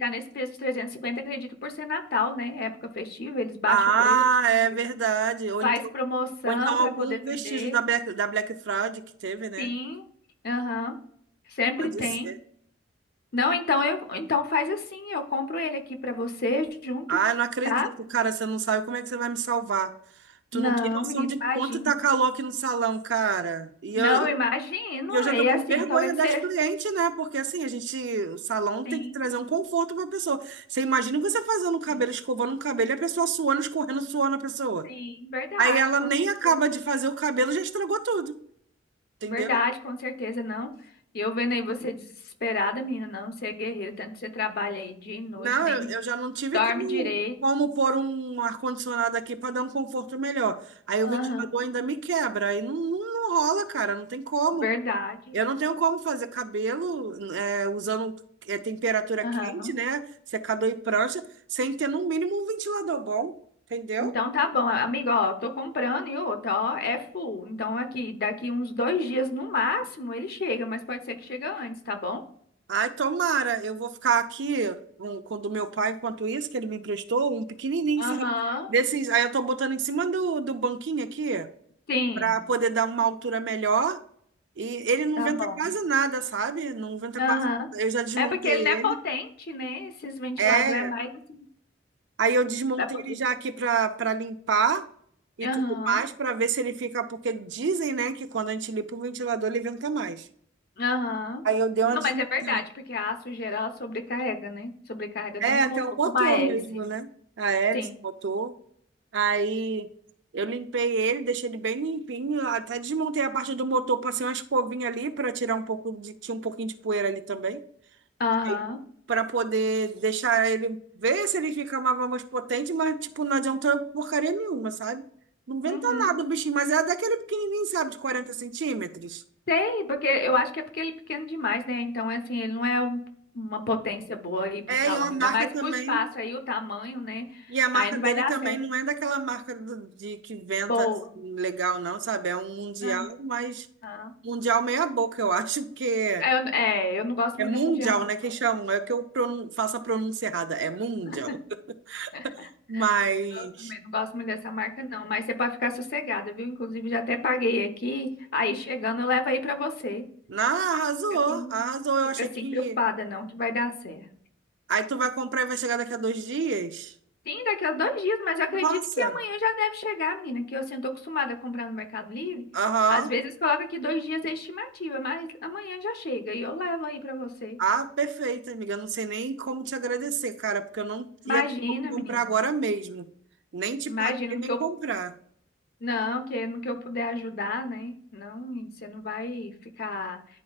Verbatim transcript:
Tá nesse preço de trezentos e cinquenta, acredito por ser Natal, né? Época festiva, eles baixam o Ah, é preço, verdade. Ou faz então, ou então promoção para algum poder vestígio da vender. Black, da Black Friday que teve, né? Sim, aham. Sempre Pode tem. ser. Não, então eu, então faz assim, eu compro ele aqui para você junto, Ah, eu não tá? acredito, cara. Você não sabe como é que você vai me salvar. Tu não tem Não, noção menino, de quanto tá imagina. calor aqui no salão, cara. E eu, Não, e eu imagino. já tô E com assim, como vergonha das você. clientes, né? Porque assim, a gente, o salão tem que Sim. trazer um conforto pra pessoa. Você imagina você fazendo o cabelo, escovando o cabelo e a pessoa suando, escorrendo, suando a pessoa. Sim, Aí verdade, ela com nem acaba certeza. de fazer o cabelo, já estragou tudo. Entendeu? Verdade, com certeza não. E eu vendo aí você desesperada, menina, não, você é guerreira, tanto que você trabalha aí dia e noite, Não, eu, nem eu já não tive dorme como, direito. como pôr um ar-condicionado aqui para dar um conforto melhor. Aí o ventilador Aham, ainda me quebra. Aí não, não, não rola, cara, não tem como. verdade. Eu não tenho como fazer cabelo é, usando é, temperatura quente, Aham. né? Secador e prancha, sem ter no mínimo um ventilador bom, entendeu? Então tá bom, amiga, ó, tô comprando e outra, ó, é full. Então aqui, daqui uns dois dias no máximo ele chega, mas pode ser que chegue antes, tá bom? Ai, tomara, eu vou ficar aqui um, com o do meu pai, enquanto isso, que ele me emprestou, um pequenininho, sabe? Aham, Desses, aí eu tô botando em cima do, do banquinho aqui, para sim, poder dar uma altura melhor. E ele não tá venta bom. quase nada, sabe? Não venta quase Aham. nada. Eu já É porque ele desmontei não é ele. potente, né? Esses ventiladores é É, mais assim, aí eu pra desmontei ele poder. já aqui para para limpar e tudo mais, Aham, para ver se ele fica, porque dizem, né, que quando a gente limpa o ventilador, ele venta mais. aham. Aí eu dei uma Não, mas é verdade, porque a sujeira ela sobrecarrega, né? Sobrecarrega É, tanto o até o motor como a motor mesmo, hélice. né? A hélice, o Sim. motor. Aí eu limpei ele, deixei ele bem limpinho. Até desmontei a parte do motor, passei uma escovinha ali para tirar um pouco de. Tinha um pouquinho de poeira ali também. Aham. Para poder deixar ele. Ver se ele fica mais mais potente, mas, tipo, não adianta porcaria nenhuma, sabe? Não inventa nada o Uhum. bichinho, mas é daquele pequenininho, sabe, de quarenta centímetros. Tem, porque eu acho que é porque ele é pequeno demais, né? Então, assim, ele não é um- uma potência boa aí pro É, e a salão, ainda marca mais pro também. espaço aí, o tamanho, né? E a Aí marca não vai dele dar também não certo. é daquela marca do- de que venda Boa. assim, legal, não, sabe? É um mundial, mas Aham. mundial meia boca, eu acho, porque É, eu, é, eu não gosto é muito da mundial, mundial, né? Que não. chamam, é que eu pronun- faço a pronúncia errada, é mundial. Eu Mas também não gosto muito dessa marca, não. Mas você pode ficar sossegada, viu? Inclusive, já até paguei aqui. Aí, chegando, eu levo aí pra você. não, arrasou, Fica assim, arrasou. Eu fica achei assim que. preocupada, não, que vai dar certo. Aí tu vai comprar e vai chegar daqui a dois dias? Sim, daqui a dois dias, mas eu acredito que Nossa, amanhã já deve chegar, menina, que eu assim, tô acostumada a comprar no Mercado Livre. Às aham. vezes coloca aqui dois dias é estimativa, mas amanhã já chega e eu levo aí pra você. Ah, perfeito, amiga. Eu não sei nem como te agradecer, cara, porque eu não ia ter como Imagina, comprar menina. agora mesmo. Nem te pagar Imagina que nem eu. comprar. Não, que no que eu puder ajudar, né? Não, menina, você não vai ficar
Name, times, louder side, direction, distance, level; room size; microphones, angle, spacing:
voice 1, 0.0-4.2 4.7-4.8 5.6-7.8 9.6-10.0 10.4-11.0 11.5-12.3 13.3-17.2 17.6-17.9 20.5-21.9 23.9-26.4 28.8-29.3 31.9-32.0 34.8-36.5 39.2-40.7 41.1-42.0 42.4-45.9 46.5-47.3 51.0-51.4 54.6-55.4 59.2-59.7 64.0-72.2 78.0-78.7 81.9-82.4 85.2-85.7 87.2-87.7 88.2-91.1 92.8-93.2 95.4-96.0 100.8-101.4 101.9-105.8 106.0-106.6 107.7-107.9 118.2-118.8 125.6-126.1 129.5-133.0 133.3-138.6 140.7-141.0 142.8-143.1 143.8-144.1 146.2-148.1 151.1-151.4 152.1-152.5 152.7-152.9 153.3-160.0 161.3-161.5 162.2-164.1 167.3-172.4 172.9-177.6 181.2-182.3 183.9-184.6 185.8-190.2, left 3 dB, 55° left, 0.9 m, -29 dB
voice 2, 3.7-5.7 6.5-9.7 11.8-12.4 17.1-17.8 18.1-19.9 20.5-20.7 21.1-24.3 25.1-34.9 35.6-38.4 39.2-39.5 45.4-47.1 47.4-50.6 50.9-54.7 55.3-58.2 58.5-60.0 60.3-61.3 61.5-63.3 63.7-64.1 72.7-78.2 78.7-81.5 82.2-84.0 84.6-87.4 87.7-89.0 90.4-90.9 92.2-94.8 95.4-95.5 95.9-100.3 101.4-102.6 105.4-107.1 107.4-108.5 109.1-109.9 110.3-117.6 118.5-118.6 119.1-125.0 125.5-129.2 134.7-136.0 137.5-140.9 141.2-143.7 144.2-146.2 147.4-151.4 151.9-152.1 152.7-153.7 160.3-162.8 164.7-166.9 168.6-169.1 172.5-173.1 177.6-181.4 181.7-183.1 183.5-185.1, right 5 dB, 70° right, 0.5 m, -27 dB
10.5 x 4.3 x 2.4 m
head